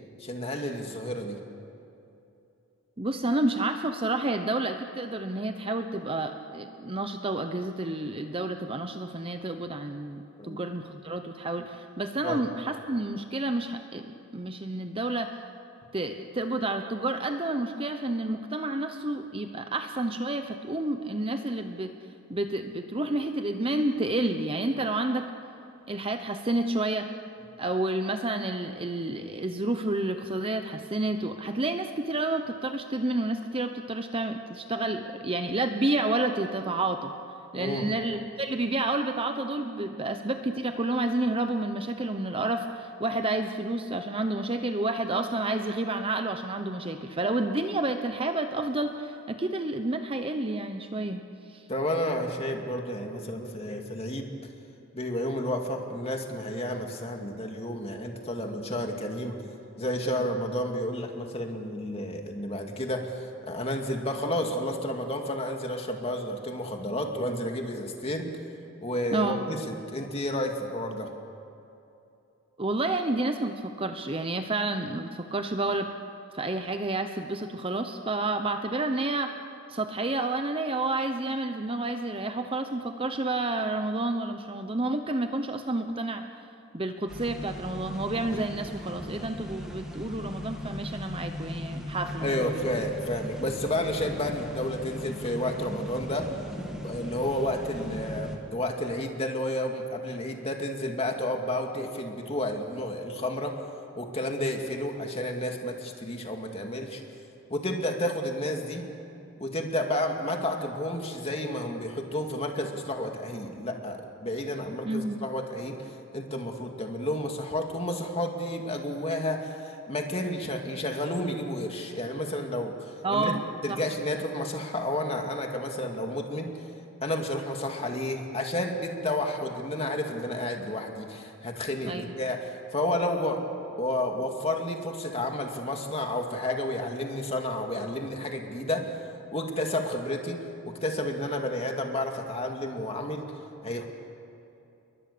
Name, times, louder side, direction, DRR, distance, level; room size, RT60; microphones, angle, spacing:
voice 1, 0.2-1.4 10.4-10.6 12.2-12.4 37.6-37.9 51.7-54.3 54.9-59.5 59.8-68.3 68.8-71.1 92.2-96.3 96.8-103.6 104.0-107.0 107.5-108.9 109.4-123.3 123.6-126.5 127.0-133.5 133.7-139.0 139.3-143.2 143.6-143.9, left 1 dB, 25° left, 3 dB, 2.2 m, -31 dB
voice 2, 3.0-14.1 14.3-15.3 15.9-21.9 22.3-25.3 25.9-27.1 27.6-37.1 37.5-51.2 51.5-51.6 69.1-69.4 72.6-75.9 76.3-79.4 79.7-86.2 86.7-92.6 114.8-115.2 123.0-123.4 123.7-123.8 131.8-132.0, right 2 dB, 25° right, 7 dB, 0.8 m, -30 dB
sound 1, 87.1-98.4, left 1 dB, 5° right, 2.4 m, -38 dB
29.5 x 22.5 x 6.8 m, 2.8 s
head